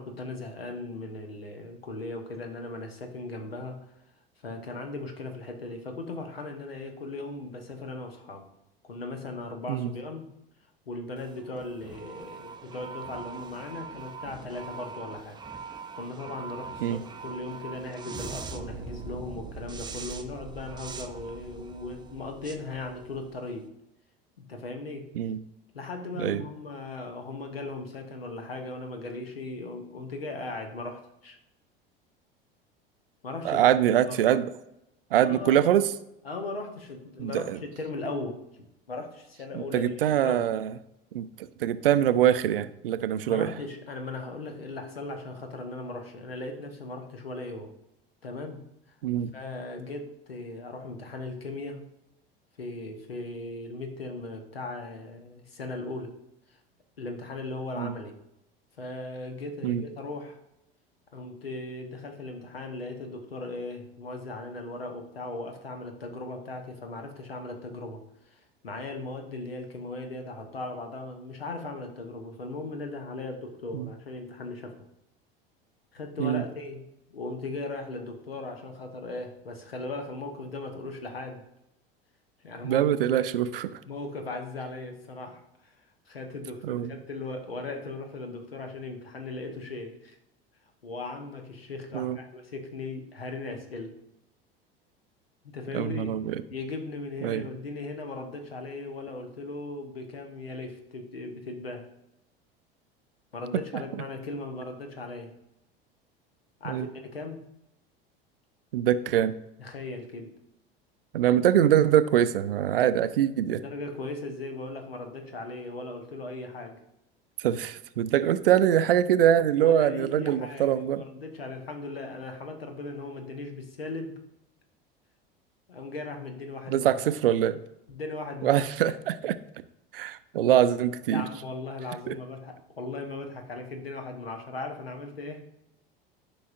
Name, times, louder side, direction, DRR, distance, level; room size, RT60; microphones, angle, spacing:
voice 1, 0.0-3.8 4.4-8.5 8.8-10.3 10.9-15.4 16.0-23.7 24.4-25.1 25.7-31.4 33.2-33.6 34.0-34.2 35.2-35.7 36.2-40.5 43.3-47.7 48.2-48.6 49.3-51.8 52.6-56.1 57.0-58.2 58.8-60.4 61.1-68.0 68.3-74.7 75.9-76.8 77.1-81.4 82.4-82.9 83.1-83.3 83.9-85.8 86.1-90.2 90.8-93.9 95.4-96.1 96.5-101.9 103.3-105.3 106.6-107.4 109.6-110.3 113.6-116.8 119.5-124.2 125.7-126.9 127.9-128.6 131.1-135.4, left 2 dB, 80° left, 5 dB, 1.1 m, -38 dB
sound 1, 11.2-23.5, right 5 dB, 15° right, 0.5 m, -42 dB
voice 2, 33.4-34.5 35.1-35.9 37.2-37.6 39.5-40.7 41.1-43.5 49.0-49.3 57.8-57.9 59.6-59.8 73.7-73.9 76.2-76.4 82.6-83.8 86.6-86.9 91.9-92.2 95.7-96.4 97.2-97.4 106.7-106.9 108.7-109.3 111.1-113.6 117.4-121.0 126.7-127.6 128.4-129.4 129.9-131.3 132.1-132.2, right 10 dB, 70° right, 14 dB, 0.5 m, -24 dB
11.5 x 5.5 x 2.5 m, 0.86 s
figure-of-eight pair, 70°, 29 cm